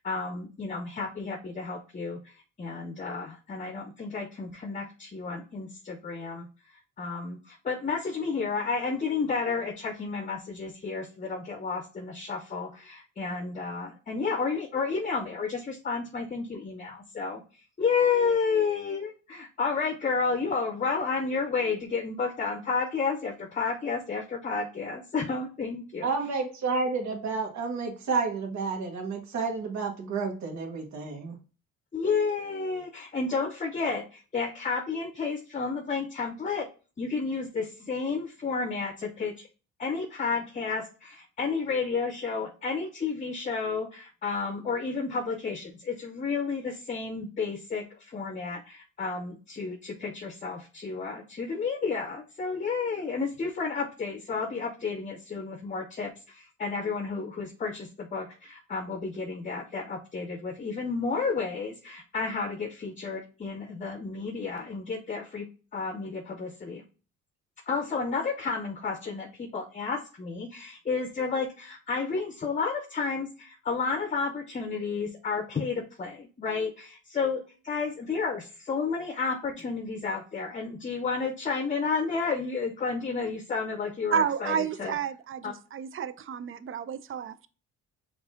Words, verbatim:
um, you know, I'm happy, happy to help you. And uh, and I don't think I can connect to you on Instagram. Um, but message me here. I am getting better at checking my messages here so they don't get lost in the shuffle. And uh, and yeah, or e- or email me or just respond to my thank you email. So yay! All right, girl, you are well on your way to getting booked on podcast after podcast after podcast. So thank you. I'm excited about I'm excited about it. I'm excited about the growth and everything. Yay! And don't forget that copy and paste fill in the blank template. You can use the same format to pitch any podcast, any radio show, any T V show, um, or even publications. It's really the same basic format um, to to pitch yourself to uh, to the media. So yay! And it's due for an update, so I'll be updating it soon with more tips. And everyone who who's purchased the book um, will be getting that that updated with even more ways on how to get featured in the media and get that free uh, media publicity. Also, another common question that people ask me is they're like, Irene, so a lot of times, a lot of opportunities are pay to play, right? So, guys, there are so many opportunities out there. And do you want to chime in on that? You, Glendina, you sounded like you were Oh, I excited just to. had, I just, I just had a comment, but I'll wait till after.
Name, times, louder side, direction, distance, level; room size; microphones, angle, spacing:
voice 1, 0.0-6.5 7.0-26.1 31.9-36.7 37.0-39.5 39.8-65.5 65.7-66.8 67.7-85.0 85.4-85.5, left 4 dB, 25° left, 0.6 m, -31 dB
voice 2, 26.0-31.4, right 4 dB, 70° right, 1.3 m, -30 dB
voice 3, 84.1-87.5, right 7 dB, 45° right, 0.5 m, -31 dB
4.7 x 2.5 x 3.7 m
cardioid pair, 90°, 30 cm